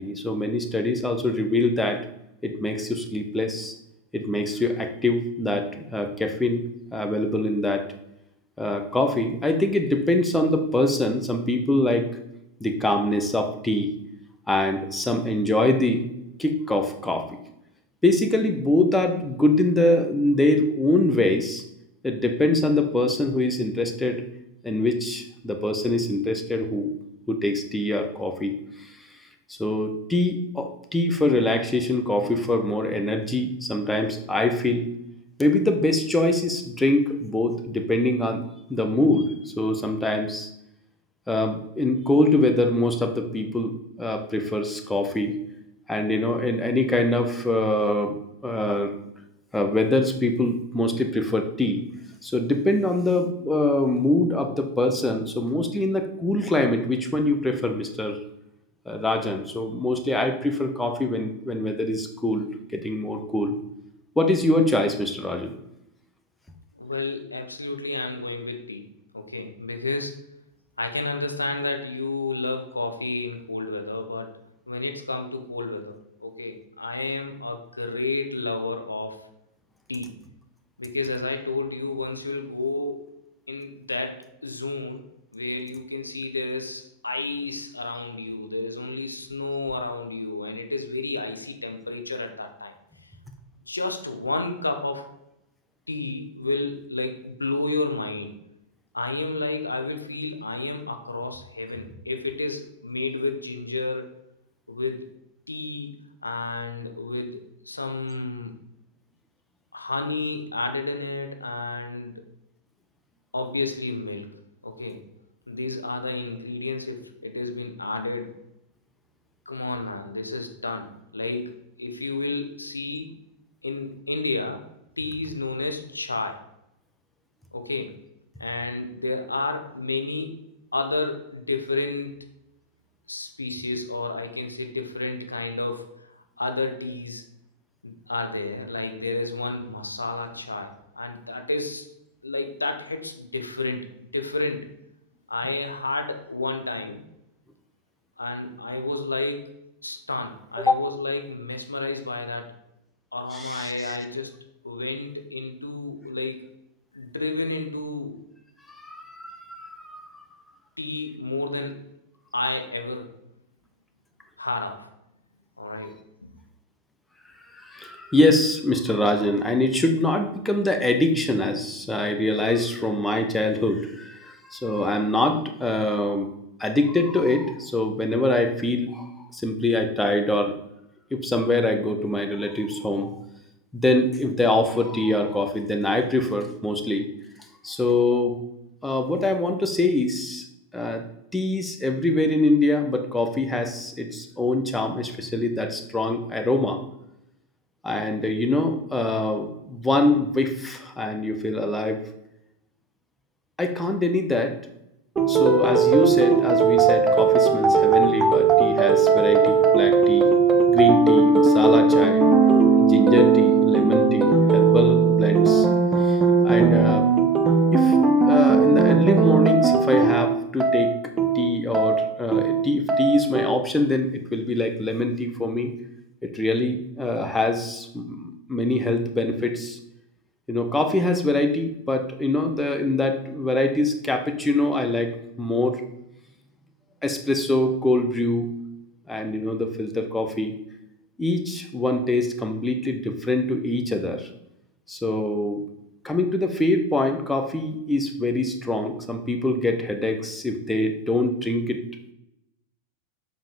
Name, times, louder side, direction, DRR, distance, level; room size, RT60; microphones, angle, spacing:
voice 1, 0.0-2.1 2.4-3.7 4.1-6.6 6.9-7.9 8.6-12.1 12.6-13.9 14.5-16.0 16.4-17.4 18.0-21.6 22.0-24.2 24.6-26.9 27.3-28.5 28.8-28.9 29.5-34.9 35.4-40.5 41.3-45.4 45.9-48.9 49.5-51.8 52.2-58.2 58.9-63.6 64.2-65.5 150.6-150.8 153.3-154.0 158.7-160.2 167.5-176.3 176.6-179.1 179.3-180.6 181.1-183.1 183.7-187.0 187.6-188.4 188.8-190.4 190.7-191.0 191.3-196.8 197.8-202.0 203.6-204.6 205.3-210.3 210.7-212.3 212.8-215.7 216.0-216.2 216.4-217.1 217.7-218.0 218.3-225.7 226.2-229.8 230.5-235.8 237.0-238.5 239.1-240.5 241.2-244.3 244.9-245.6 246.0-251.8, left 2 dB, 5° left, 5 dB, 1.2 m, -24 dB
voice 2, 66.8-68.9 69.1-70.2 70.8-74.3 74.7-79.3 79.9-80.1 80.8-83.0 83.5-85.0 85.3-92.7 93.7-95.1 95.9-98.3 98.9-104.2 104.7-105.1 105.5-106.0 106.2-108.5 109.7-112.2 113.3-115.0 115.5-118.3 119.5-123.1 123.6-124.6 125.0-126.4 127.5-127.9 128.4-130.4 130.7-132.2 133.1-135.9 136.4-137.2 137.8-141.9 142.2-144.7 145.3-147.0 148.2-149.5 149.8-152.5 153.1-154.3 154.6-156.5 156.9-158.2 160.8-161.9 162.3-163.2 164.4-164.9 165.6-165.9 166.2-166.3, left 3 dB, 80° left, 8 dB, 0.8 m, -30 dB
sound 1, 205.2-223.5, right 5 dB, 20° right, 1.0 m, -18 dB
7.4 x 5.3 x 5.1 m, 0.82 s
figure-of-eight pair, 90°, 0 cm